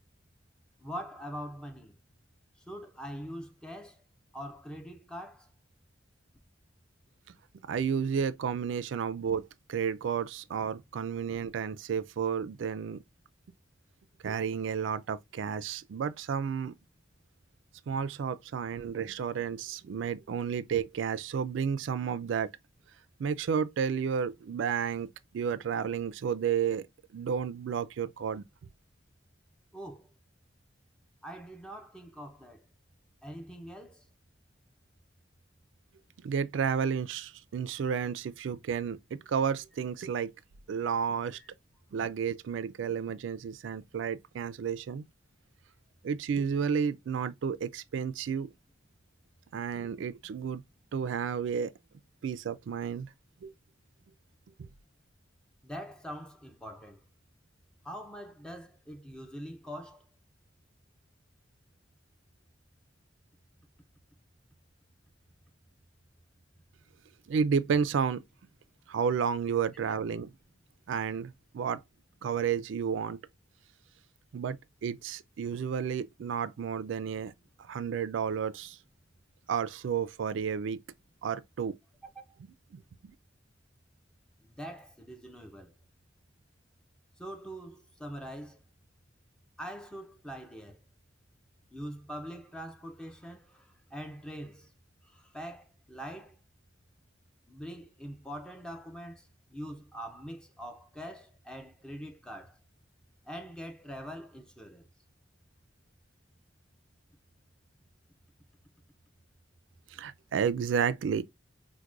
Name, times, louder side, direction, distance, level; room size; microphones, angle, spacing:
voice 1, 0.8-2.0 2.7-4.0 4.3-5.5 29.7-30.1 31.2-32.6 33.2-34.1 41.4-41.5 55.6-57.0 57.8-60.0 82.2-82.4 84.4-85.7 87.2-88.6 89.6-90.8 91.7-94.7 95.0-96.4 97.5-102.6 103.2-104.9, equal, 5° left, 0.5 m, -43 dB
voice 2, 7.7-13.0 14.2-16.8 17.9-22.5 23.2-25.1 25.3-26.9 27.1-28.4 36.2-40.3 40.7-41.4 41.9-45.0 46.0-48.5 49.5-50.6 50.9-51.7 52.2-53.1 53.4-53.5 54.6-54.7 67.3-68.2 68.9-70.3 70.9-71.8 72.2-73.2 74.3-77.3 77.6-78.8 79.5-80.8 81.2-81.8 109.9-111.2, right 7 dB, 70° right, 0.3 m, -31 dB
4.5 x 2.1 x 2.4 m
head